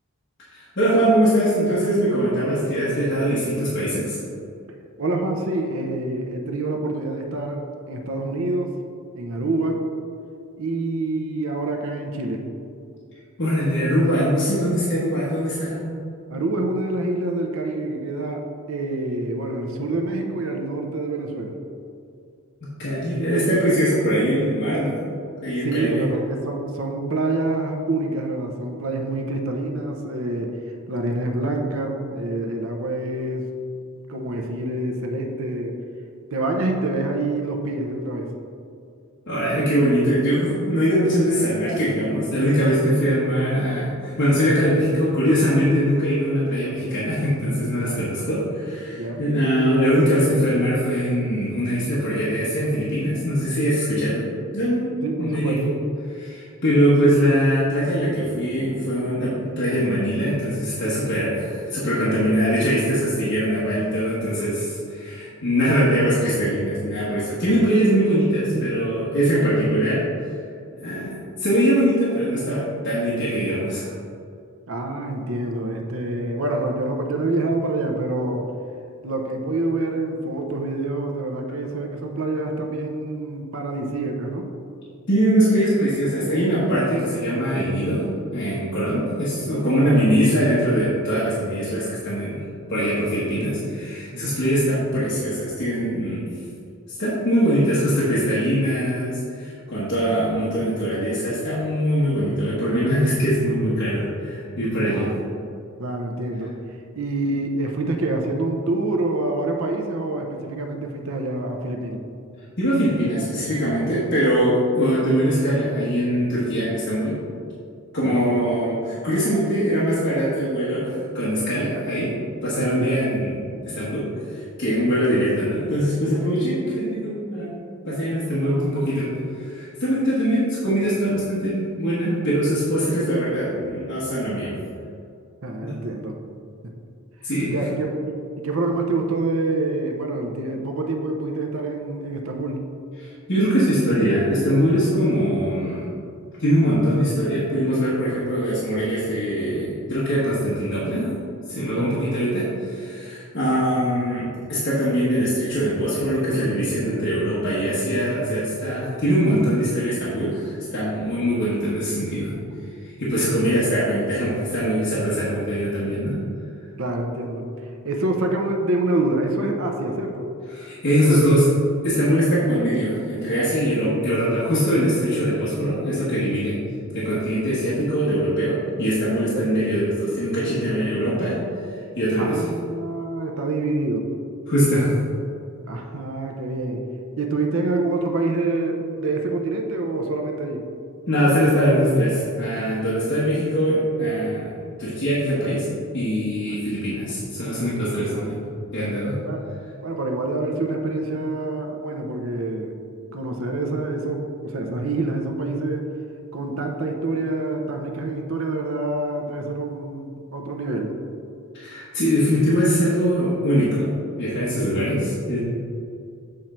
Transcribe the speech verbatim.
Hola Juan, ¿cómo estás? Entonces me comentabas que has viajado a distintos países. Hola Juan, sí, eh, he tenido la oportunidad de estar en Estados Unidos, en Aruba y ahora acá en Chile. Bueno, en Aruba, no sé dónde está Aruba, ¿dónde está? Aruba es una de las islas del Caribe que queda, eh, bueno, al sur de México y al norte de Venezuela. Caribe, está precioso por ahí el mar, ¿no? Ahí el Sí, la Caribe. verdad que son, son playas únicas, la ¿verdad? Son playas muy cristalinas, eh, la arena es blanca, eh, el agua es, como decir, eh, celeste. Te bañas y te ves ahí los pies de otra vez. Ay, qué bonito. Yo no he ido muchas veces al mar, que digamos. La única vez que fui al mar, a- bueno, soy de acá de México, curiosamente nunca he ido a una playa mexicana, entonces no las conozco. ¿Ya? No, la única vez que fui al mar fue en una isla por allá de Asia, en Filipinas, no sé si has escuchado. No, Sí, por ni supuesto. dijo. Pero pues la playa a la que fui fue una playa en Manila, entonces está súper, súper contaminada. De hecho, ahí está su astillero naval y todo, entonces nada de aguas cristalinas, nada por eso. Tiene playas muy bonitas, pero esa en particular ah, se veía bonita, pero no estaba tan limpia que digamos. Ah, entiendo. Este, bueno, no, yo no, yo no he viajado para allá, pero lo que he podido ver en fotos, videos, de verdad que se ve que son playas también paradisíacas, ¿no? Tiene unas playas preciosas. Hay una parte que se llama El Nido, en Colón. Es como una mini isla dentro de todas las mini islas que están en, por allá por Filipinas. Esas playas están preciosas. Tienen, están muy bonitas, costas cristalinas, con toda un montón de naturaleza. Está muy, muy bonito. El problema es que es muy, muy caro ir por allá. Claro, claro, entiendo. ¿Y eh, fuiste que haciendo un tour o a varios países o específicamente fuiste allá a Filipinas? Iba a Filipinas específicamente, pero uh, tuve una escala ahí en Turquía, en Estambul. Como curiosamente era más barato el vuelo con escala ahí, pasar un día en Estambul, que un vuelo directo, ¿no? Entonces pues aproveché, dije, digo, ah, pasé en Estambul un poquito. Está bonito también, su comida está bastante buena, pero sus postres, la verdad, no son lo mío. Ah, entiendo. ¿Y Sí. qué, y qué, y qué fue lo que más te gustó de, bueno, el, tie- el poco tiempo que pudiste estar en, en Estambul? Yo creo que es historia. Estambul es como... Tiene un montón de historia. Pudimos ver, por ejemplo, las murallas de... Creo que era Constantinopla. Se me va un poquito ahorita. Am, está también el estrecho de Bósforo, que es la división entre Europa y Asia. O sea, está... Tiene un montón de historia Estambul. Está muy, muy bonito en ese sentido. Y pues su comida está buena. Está muy sabrosa, como te digo también, ¿no? Claro, entiendo. Eso saca una- de una duda. Eso es Asia, ¿cierto? Esos dos. Estambul está como en medio, entre Asia y Euro- Europa, justo el estrecho de Bósforo, es lo que divide el continente asiático del europeo, y Estambul está en medio de los dos, tiene un cachito en Europa y otro en Asia. Ah, está dividido. Justo. Ajá, qué bien. ¿Y estuviste en algún otro país de, de ese continente o solamente ahí? No, solo está en los tres. Ah, donde está en México, ah, Turquía, que es el país, y Filipinas. Son los únicos tres donde he andado. Ah, bueno, pero igual debe haber sido una experiencia buena porque conocer esa, esos, o sea, esas islas, esos países con tanta historia, tan ricas en historia, de verdad debe ser un, otro nivel. Sí, definitivo es algo único viajar a esos lugares.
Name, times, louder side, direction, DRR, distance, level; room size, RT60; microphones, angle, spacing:
voice 1, 0.5-4.2 13.4-15.7 22.8-25.0 25.4-26.0 39.3-54.2 54.5-54.9 55.2-55.7 56.2-70.0 70.8-71.1 71.4-73.9 85.1-88.0 88.3-92.4 92.7-96.3 97.0-105.1 112.6-117.2 117.9-122.1 122.4-127.5 127.8-129.1 129.4-134.5 135.6-135.7 137.2-137.5 143.0-145.9 146.4-151.1 151.5-162.3 162.8-166.1 170.5-171.4 171.8-176.5 176.9-181.4 181.9-182.4 184.5-184.9 191.1-194.5 194.8-195.7 195.9-198.3 198.7-199.1 211.5-213.9 214.2-215.4, equal, 50° left, -9 dB, 1.3 m, -22 dB
voice 2, 5.0-8.7 9.1-9.8 10.6-12.5 16.3-21.5 25.6-30.5 30.9-33.5 34.1-35.8 36.3-38.3 47.9-48.0 48.9-49.2 55.0-55.7 74.7-78.5 79.0-84.5 89.7-89.9 94.1-94.3 104.9-105.5 105.8-106.5 106.9-112.0 118.0-118.2 122.6-123.0 128.4-129.1 135.4-136.2 136.6-136.7 137.5-142.6 151.7-152.0 166.8-167.4 167.8-170.4 171.0-171.3 173.7-174.1 179.3-179.5 182.2-184.1 185.7-186.8 187.2-190.6 196.5-196.6 197.9-198.4 199.2-199.4 199.8-202.7 203.1-205.9 206.3-210.9, right 2 dB, 65° right, 3 dB, 0.8 m, -26 dB
7.7 x 3.7 x 4.3 m, 2.4 s
head